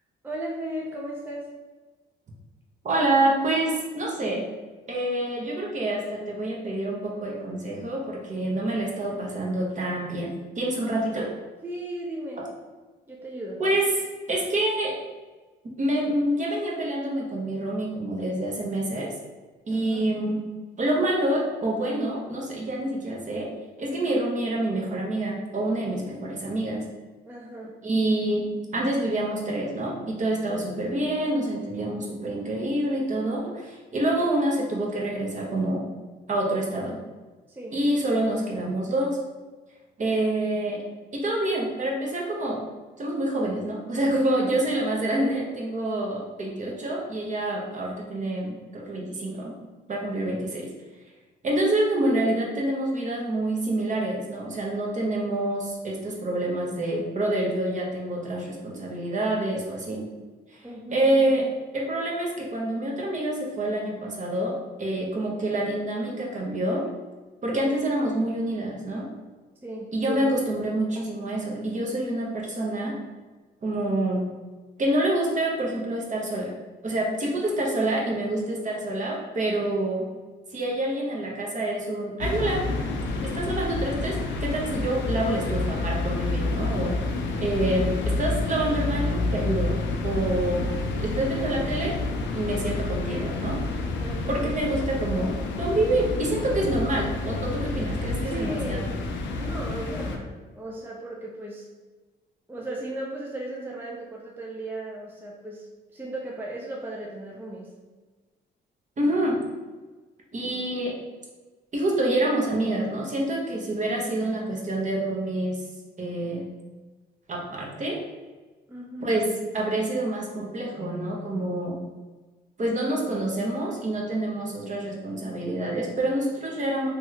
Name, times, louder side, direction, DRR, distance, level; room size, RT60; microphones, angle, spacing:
voice 1, 0.2-1.5 10.8-11.2 11.6-12.5 13.1-13.6 19.7-20.1 27.2-27.8 37.5-37.8 44.4-44.7 60.6-61.1 69.6-69.9 94.0-94.4 98.2-98.9 99.4-101.7 102.5-105.7 105.9-107.7 118.7-119.1, right 1 dB, 10° right, -3 dB, 0.5 m, -36 dB
voice 2, 2.8-4.4 4.9-10.3 10.6-11.3 12.4-12.5 13.6-13.8 14.3-15.0 15.8-19.1 19.7-20.4 20.8-23.5 23.8-26.8 27.8-35.8 36.3-37.0 37.7-39.2 40.0-40.8 41.1-42.6 43.0-49.6 49.9-50.7 51.4-60.1 60.5-66.8 67.4-69.1 69.9-73.0 73.6-74.3 74.8-76.5 76.8-80.0 80.5-82.6 83.2-87.0 87.4-90.7 91.0-92.0 92.3-93.6 94.3-98.8 109.0-109.5 110.3-111.0 111.7-115.6 116.0-116.5 117.3-118.0 119.0-121.8 122.6-126.9, right 1 dB, 40° right, -2 dB, 0.8 m, -27 dB
sound 1, 82.2-100.2, left 3 dB, 70° left, 0.5 m, -29 dB
3.0 x 2.3 x 3.1 m, 1.3 s
cardioid pair, 90°, 20 cm